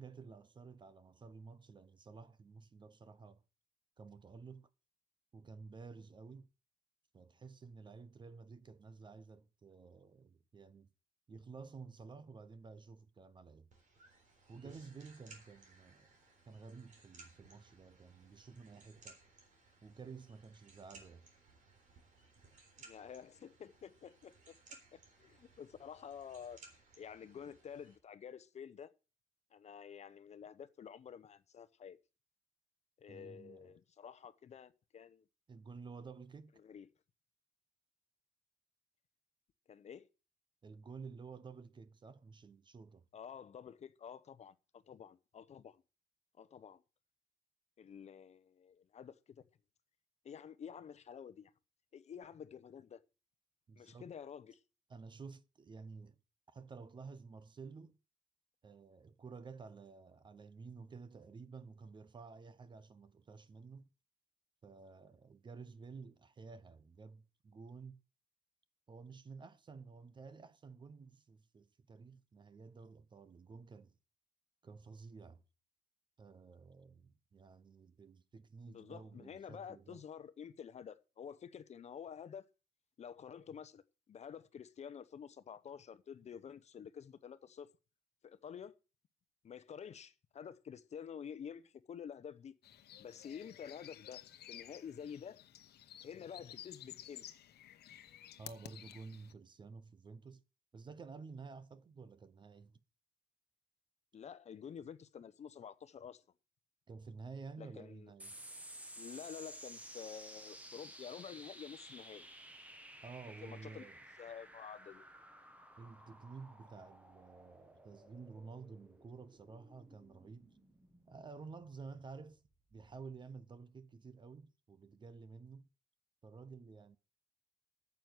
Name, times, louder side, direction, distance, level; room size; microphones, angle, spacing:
voice 1, 0.0-3.4 4.0-4.7 5.3-6.5 7.1-10.9 11.3-13.7 14.5-16.1 16.5-19.2 19.8-21.3 33.1-33.8 35.5-36.5 40.6-43.1 53.7-54.1 54.9-56.2 56.5-58.0 58.6-63.9 64.6-68.0 68.9-74.0 74.6-75.4 76.2-80.0 98.4-100.4 100.7-102.8 106.9-108.4 113.0-114.0 115.8-120.6 121.1-122.4 122.7-125.7 126.2-127.0, right 4 dB, 30° right, 0.6 m, -52 dB
sound 1, 13.7-28.0, right 3 dB, 50° right, 3.8 m, -61 dB
voice 2, 22.8-24.3 24.7-26.6 27.0-28.9 29.5-32.0 33.0-35.2 36.6-36.9 39.7-40.1 43.1-45.8 46.4-46.8 47.8-49.2 50.2-51.5 51.9-53.0 53.7-54.6 78.7-82.5 83.0-87.7 88.2-88.8 89.4-92.5 93.0-95.4 96.0-97.3 104.1-106.2 107.6-108.1 109.0-112.3 113.4-113.8 114.2-115.0, left 7 dB, 40° left, 0.8 m, -50 dB
sound 2, 92.6-99.3, left 11 dB, 80° left, 0.9 m, -54 dB
White Noise (High to Low), 108.2-123.0, right 1 dB, 10° right, 1.3 m, -55 dB
9.4 x 7.1 x 7.7 m
wide cardioid pair, 175°, 17 cm